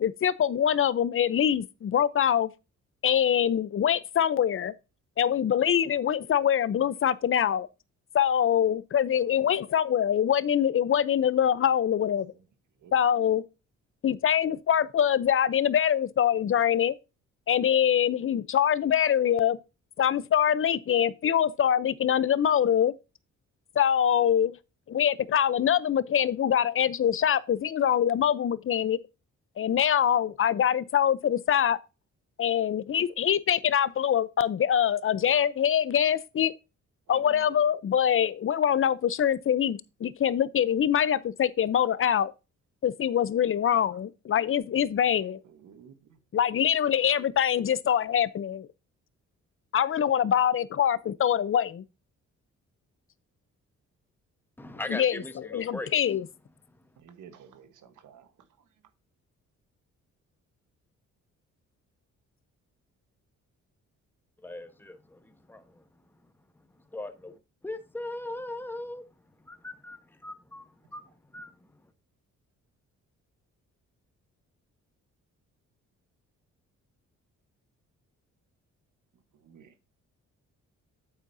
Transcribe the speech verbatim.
the tip of one of them at least broke off and went somewhere. And we believed it went somewhere and blew something out. So, because it, it went somewhere. It wasn't in the, it wasn't in the little hole or whatever. So he changed the spark plugs out, then the battery started draining. And then he charged the battery up. Something started leaking. Fuel started leaking under the motor. So we had to call another mechanic who got an actual shop because he was only a mobile mechanic. And now I got it towed to the shop. And he he thinking I blew a, a, a, a gas, head gasket or whatever. But we won't know for sure until he you can look at it. He might have to take that motor out to see what's really wrong. Like, it's it's bad. Like, literally everything just started happening. I really want to buy that car up and throw it away. I got to yes, give me some I'm break. Pissed. You get it away sometime. Last year, so these front ones starting to whistle.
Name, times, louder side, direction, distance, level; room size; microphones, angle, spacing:
voice 1, 0.0-2.5 3.0-4.7 5.2-7.7 8.1-12.3 12.9-13.4 14.0-16.9 17.5-19.6 20.0-22.9 23.8-24.6 24.9-29.0 29.6-31.8 32.4-36.5 37.1-42.3 42.8-45.4 46.3-48.7 49.7-51.8 54.9-55.2 55.5-56.3, left 9 dB, 45° left, 0.7 m, -24 dB
voice 2, 37.1-37.5 43.7-43.8 45.2-46.2 57.0-58.3 79.4-79.7, right 8 dB, 80° right, 1.3 m, -52 dB
voice 3, 54.6-55.9 64.4-65.8 66.9-67.4 67.6-69.0 69.5-71.0 71.3-71.5, left 2 dB, 5° left, 1.1 m, -39 dB
8.8 x 8.0 x 2.7 m
cardioid pair, 105°, 30 cm